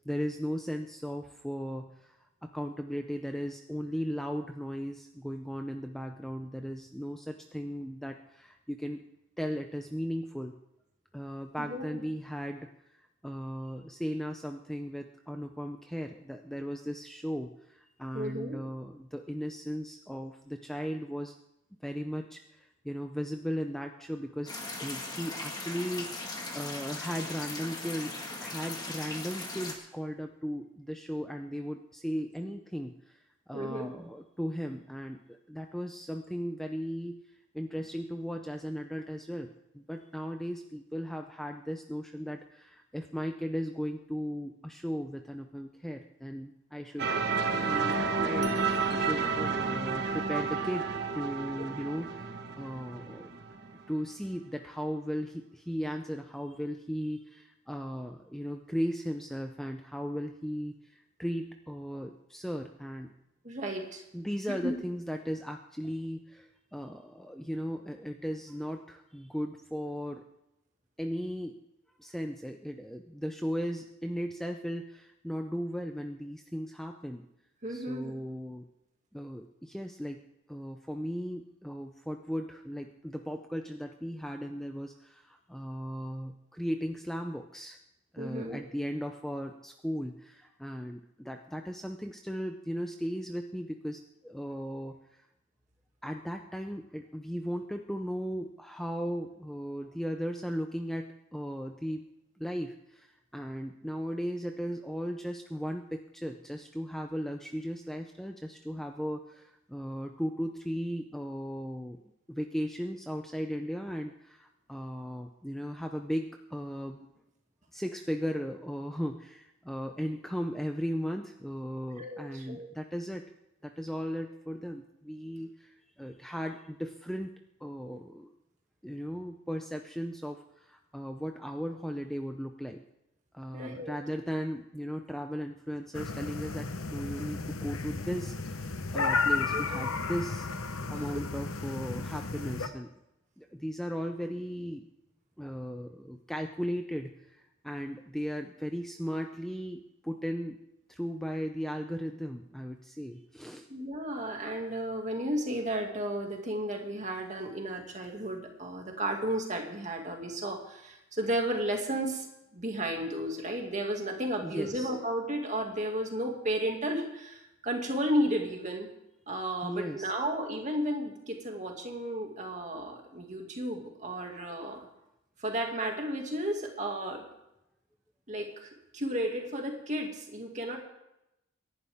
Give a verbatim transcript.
There is no sense of uh, accountability. There is only loud noise going on in the background. There is no such thing that you can tell it is meaningful. Uh, back then we had uh, Sena something with Anupam Kher. That there was this show, and Mm-hmm. uh, the innocence of the child was very much, you know, visible in that show, because he he actually uh, had random kids had random kids called up to the show, and they would say anything Mm-hmm. uh, to him, and that was something very interesting to watch as an adult as well. But nowadays people have had this notion that if my kid is going to a show with Anupam Kher, then I should be prepared. I should uh, prepare the kid to, you know, uh, to see that how will he, he answer, how will he, uh, you know, grace himself, and how will he treat uh, sir. And Right. these are the things that is actually, uh, you know, i- it is not good for any sense. It, it, the show is in itself will not do well when these things happen. Mm-hmm. So uh, yes, like uh, for me, uh, what would, like the pop culture that we had, and there was uh, creating slam books uh, Mm-hmm. at the end of our school, and that that is something still, you know, stays with me, because uh, at that time it, we wanted to know how uh, the others are looking at uh, the life. And nowadays it is all just one picture, just to have a luxurious lifestyle, just to have a uh, two to three uh, vacations outside India, and uh, you know, have a big uh, six figure uh, uh, income every month, uh, Right, and right. that is it. That is all it for them. We uh, had different uh, you know, perceptions of uh, what our holiday would look like, uh, Right. rather than, you know, travel influencers telling us that no, you need to go to this uh, place to have this amount of uh, happiness. And these are all very uh, calculated, and they are very smartly put in through by the algorithm, I would say. Yeah, and uh, when you say that uh, the thing that we had in in our childhood, uh, the cartoons that we had or we saw, so there were lessons behind those, right? There was nothing abusive Yes, about it, or there was no parental control needed even. Uh, but yes, now, even when kids are watching uh, YouTube or uh, for that matter, which is uh, like curated for the kids, you cannot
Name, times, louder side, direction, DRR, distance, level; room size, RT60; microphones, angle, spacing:
voice 1, 0.1-9.0 9.4-10.5 11.1-13.0 13.2-21.3 21.8-24.5 24.8-28.1 28.4-33.2 33.5-37.2 37.5-50.9 51.1-52.3 52.6-53.3 53.9-63.1 64.1-70.2 71.0-71.6 72.0-77.2 77.7-78.6 79.1-87.8 88.1-95.2 96.0-102.1 102.4-112.0 112.3-117.0 117.7-123.3 123.6-127.3 127.6-128.3 128.8-132.8 133.3-140.5 140.9-142.9 143.4-144.9 145.4-150.6 150.9-153.7 164.4-164.9 169.6-170.1, equal, ahead, 4 dB, 0.5 m, -37 dB
voice 2, 11.6-12.0 18.1-18.6 33.5-33.9 63.4-64.0 64.6-64.8 77.6-78.1 88.2-88.6 122.0-122.7 133.5-133.9 139.5-139.8 140.9-141.0 153.7-162.3 162.5-168.9 169.3-174.9 175.4-177.2 178.3-180.8, right 1 dB, 35° right, 2 dB, 2.2 m, -33 dB
sound 1, 24.5-29.7, left 2 dB, 20° left, 1.8 m, -39 dB
sound 2, 47.0-53.8, right 4 dB, 50° right, 1.3 m, -31 dB
sound 3, 135.9-142.7, left 4 dB, 90° left, 1.0 m, -33 dB
26.5 x 11.0 x 3.6 m, 0.87 s
head